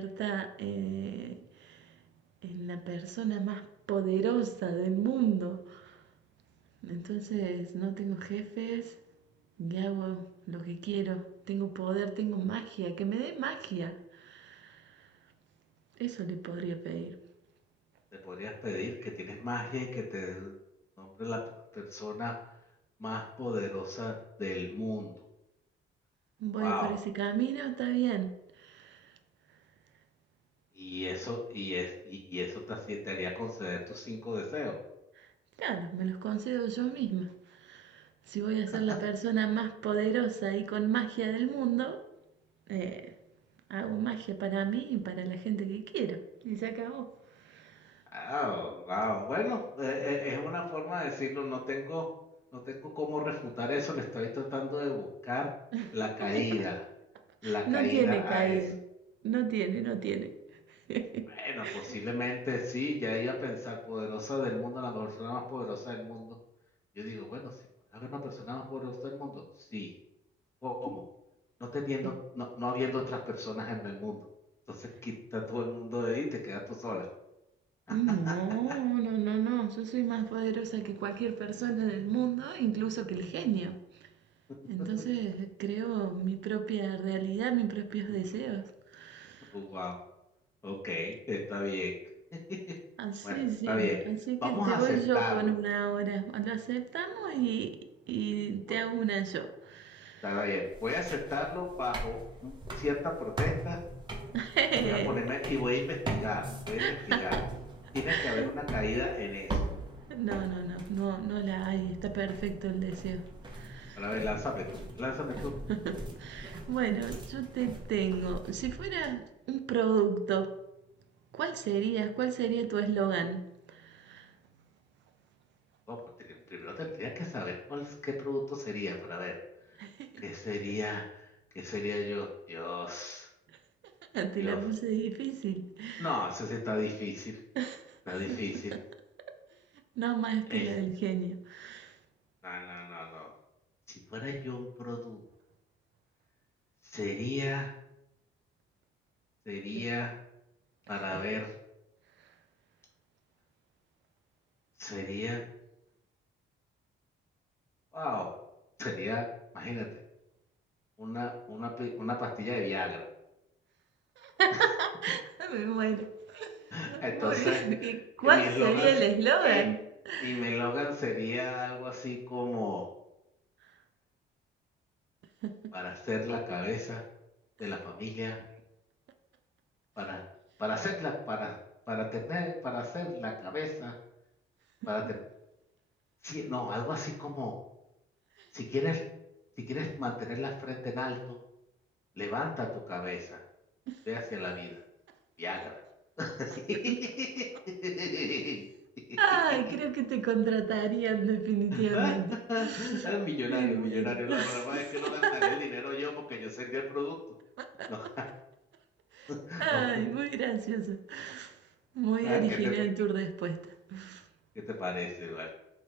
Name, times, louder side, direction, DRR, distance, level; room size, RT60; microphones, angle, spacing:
voice 1, 0.0-1.9 2.4-3.6 3.9-6.0 6.8-8.9 9.6-14.8 16.0-17.1 26.4-28.3 28.6-29.0 35.6-37.3 37.7-42.0 42.7-43.0 43.7-46.2 46.4-47.1 47.5-47.9 55.7-56.4 57.4-58.8 59.2-60.3 60.9-61.2 61.6-61.8 72.0-72.1 77.9-83.8 84.7-89.5 93.0-97.8 98.1-100.2 104.3-105.2 106.8-107.4 108.1-108.5 110.1-113.2 113.5-114.0 115.7-120.5 121.3-123.4 123.7-124.3 129.8-130.2 134.1-136.1 137.6-138.4 140.0-141.9 150.9-151.2 164.2-166.6 166.9-169.8 170.1-170.5 175.4-175.5 193.9-194.0 196.9-197.0 199.2-203.1 203.5-205.6 207.6-207.9 209.1-209.3 209.6-211.6 211.9-213.6 213.9-214.2, right 9 dB, 65° right, 8 dB, 0.4 m, -32 dB
voice 2, 18.2-20.6 21.0-22.3 23.0-25.1 26.6-26.9 30.8-34.7 48.1-52.0 52.5-55.5 55.9-56.8 57.4-58.6 61.3-66.4 67.0-67.6 67.9-69.9 70.6-71.0 71.7-74.2 74.7-77.0 78.2-78.3 88.3-88.4 89.5-90.0 90.6-91.9 93.2-94.0 94.4-95.5 98.7-98.8 100.2-103.8 104.7-107.3 107.9-109.6 113.9-114.6 114.9-115.5 125.9-129.4 130.2-133.3 134.4-134.6 136.0-137.4 138.1-138.7 140.5-140.7 142.4-143.3 143.9-145.2 146.8-147.7 149.5-150.2 150.9-151.5 154.8-155.4 157.9-158.3 158.8-159.3 159.5-160.0 161.0-163.1 164.5-164.6 166.7-167.6 168.2-169.1 169.4-169.6 170.2-172.8 175.7-177.0 177.6-178.4 180.0-180.2 180.6-181.6 181.9-183.9 184.9-185.2 186.2-187.5 188.5-189.0 189.7-191.4 192.2-193.4 194.1-194.8 195.4-195.8 196.2-196.6 197.2-197.4 197.8-198.7 201.7-202.1 202.5-207.2 207.9-208.1 209.3-209.8 212.2-212.7 214.7-215.5, left 2 dB, 15° left, -3 dB, 0.7 m, -35 dB
sound 1, 100.6-119.1, right 2 dB, 25° right, 0.7 m, -40 dB
3.1 x 3.1 x 2.8 m, 0.89 s
cardioid pair, 90°, 20 cm